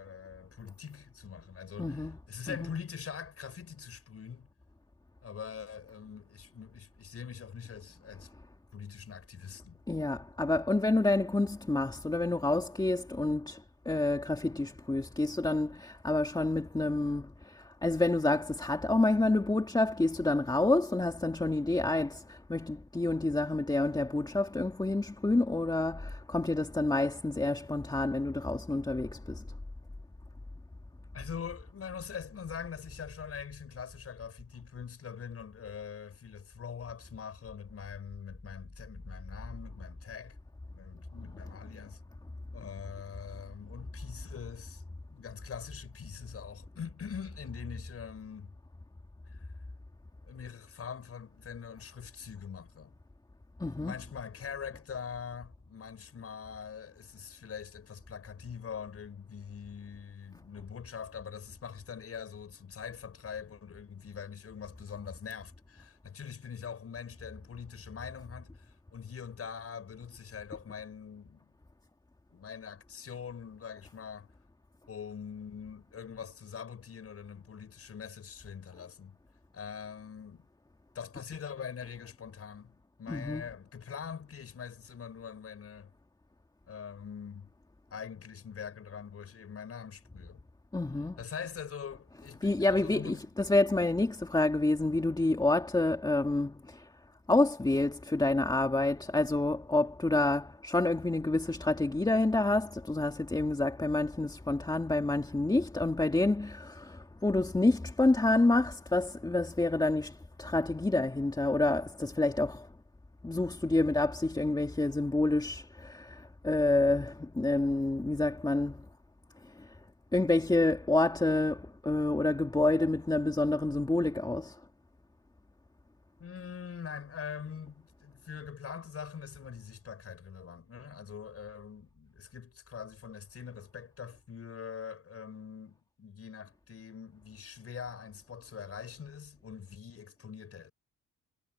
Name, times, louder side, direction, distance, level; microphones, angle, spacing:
voice 1, 0.0-4.5 5.2-8.3 8.7-9.8 31.1-40.4 40.7-42.0 42.5-44.8 45.1-48.5 49.3-49.5 50.2-52.9 53.8-71.5 72.3-74.3 74.9-79.2 79.5-80.5 80.9-85.9 86.7-87.5 87.9-90.4 91.2-93.3 126.2-140.7, left 7 dB, 50° left, 6.3 m, -43 dB
voice 2, 1.8-2.2 2.5-2.7 9.9-29.4 53.6-53.9 83.1-83.4 90.7-91.2 92.4-96.9 97.3-112.7 113.2-118.9 119.4-119.8 120.1-124.6, left 2 dB, 15° left, 2.1 m, -28 dB
cardioid pair, 90°, 30 cm